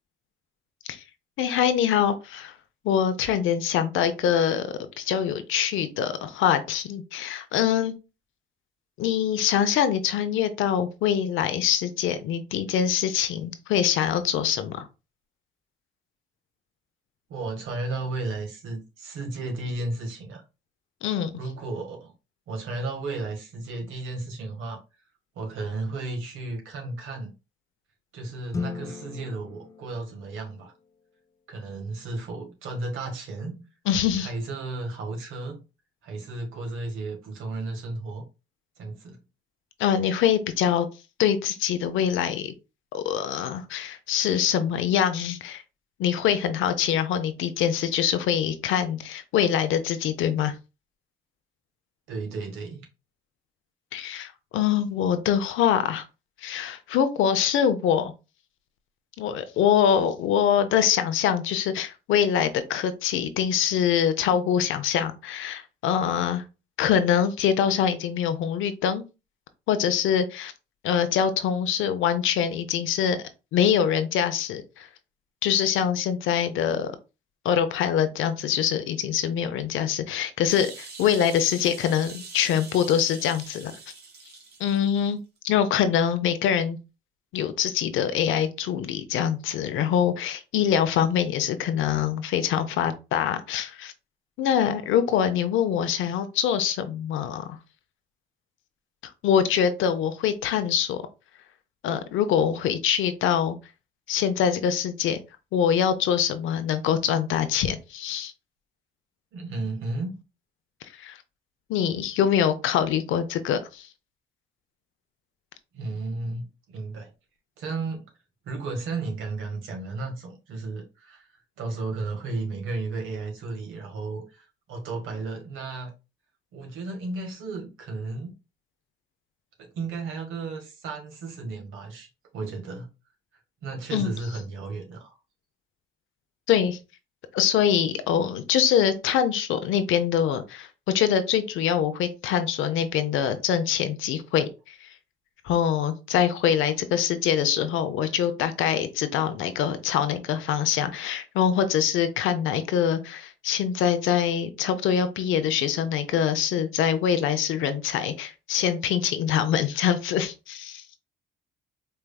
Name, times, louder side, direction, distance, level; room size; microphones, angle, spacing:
voice 1, 1.4-2.5 2.8-7.9 9.0-14.9 21.0-21.3 33.9-34.3 39.8-40.9 41.2-42.5 42.9-45.6 46.0-50.5 53.9-56.0 56.4-58.1 59.2-66.4 66.8-69.0 69.7-70.5 70.8-73.2 73.5-74.9 75.4-76.9 77.4-83.7 84.6-86.8 87.3-93.9 94.4-97.6 99.2-101.0 101.8-103.6 104.1-105.2 105.5-108.3 111.0-111.2 111.7-113.9 133.9-134.1 136.5-136.8 137.3-140.7 140.9-144.9 145.4-160.8, left 9 dB, 85° left, 0.6 m, -24 dB
voice 2, 17.3-20.4 21.4-22.1 22.5-24.8 25.3-27.3 28.1-30.7 31.5-33.6 34.2-35.6 36.0-38.3 38.8-39.2 52.1-52.9 109.3-110.2 115.7-117.1 117.6-118.1 118.4-125.9 126.5-128.3 129.6-132.9 133.6-135.2, right 3 dB, 85° right, 1.6 m, -34 dB
sound 1, 28.5-30.9, left 4 dB, 15° left, 0.4 m, -37 dB
sound 2, 80.5-85.0 85.4-85.5, right 4 dB, 55° right, 1.6 m, -43 dB
4.4 x 3.4 x 2.2 m
cardioid pair, 90°, 20 cm